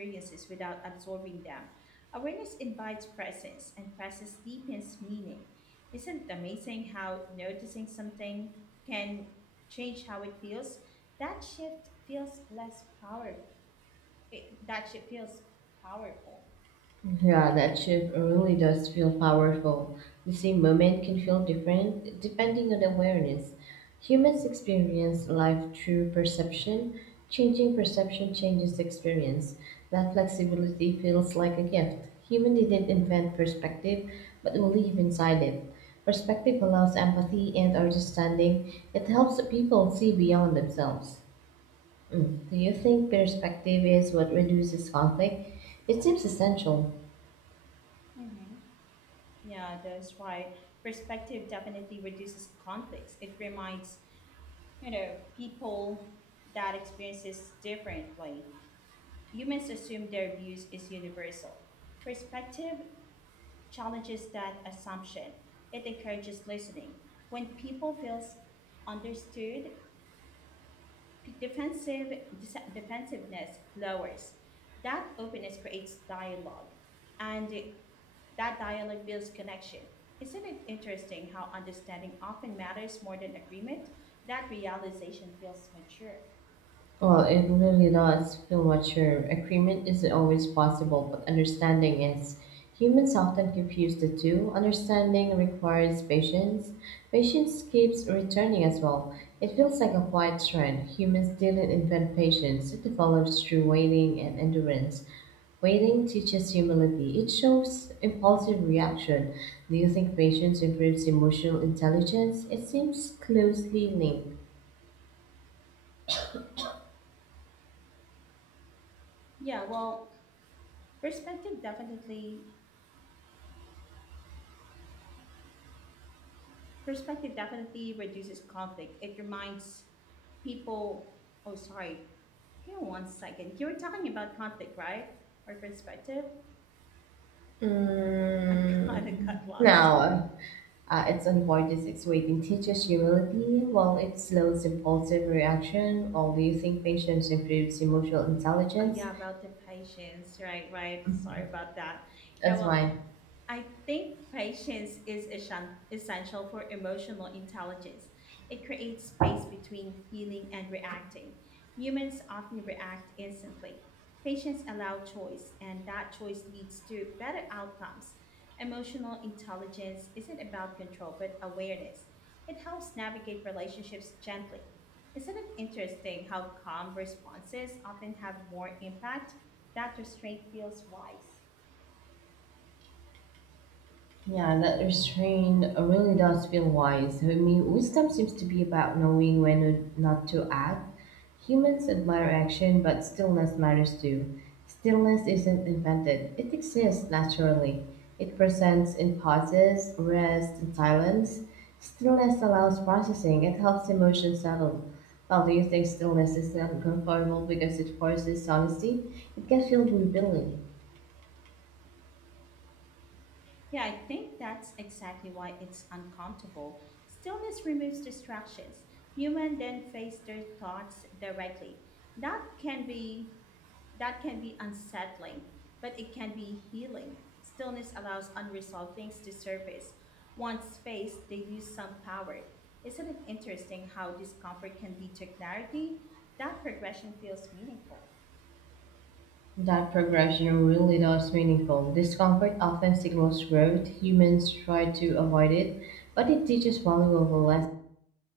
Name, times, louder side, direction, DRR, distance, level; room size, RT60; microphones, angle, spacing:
voice 1, 0.0-5.4 5.6-8.5 8.9-9.2 9.7-11.7 12.1-12.7 13.0-13.4 14.3-15.4 15.8-16.4 48.1-48.6 49.4-54.2 54.8-56.0 56.5-58.4 59.3-61.6 62.1-62.8 63.7-65.3 65.7-66.9 67.3-68.3 68.9-69.7 71.2-73.5 73.7-74.3 74.8-76.7 77.2-77.6 78.4-79.9 80.2-83.8 84.2-86.2 119.4-120.0 121.0-122.4 126.9-129.8 130.4-131.0 131.4-132.0 132.6-135.0 135.5-136.3 138.5-139.7 140.0-140.2 148.8-151.0 151.2-152.7 153.5-154.1 154.3-159.4 159.7-163.8 164.2-168.0 168.3-172.0 172.5-174.6 175.1-179.2 179.8-181.2 213.4-216.9 217.2-218.7 219.2-221.8 222.2-223.3 223.9-225.4 225.8-227.2 227.6-229.9 230.4-232.4 232.8-235.9 236.4-238.0, equal, 5° left, 4 dB, 0.5 m, -41 dB
voice 2, 17.0-19.9 20.3-21.9 22.2-23.4 23.7-24.4 24.7-26.9 27.3-28.8 29.0-31.9 32.3-33.5 33.8-35.5 36.1-41.1 42.1-45.3 45.6-46.9 87.0-88.2 88.5-92.2 92.5-105.2 105.6-114.2 116.1-116.3 116.6-116.7 137.6-139.3 139.6-140.6 140.9-148.9 151.1-151.2 152.4-152.9 159.2-159.3 184.3-190.8 191.4-194.3 194.8-196.5 196.7-197.8 198.4-201.3 202.0-204.8 205.3-209.0 209.4-210.6 239.6-247.7, right 9 dB, 75° right, 8 dB, 0.4 m, -26 dB
3.9 x 2.1 x 4.0 m, 0.63 s
cardioid pair, 120°, 13 cm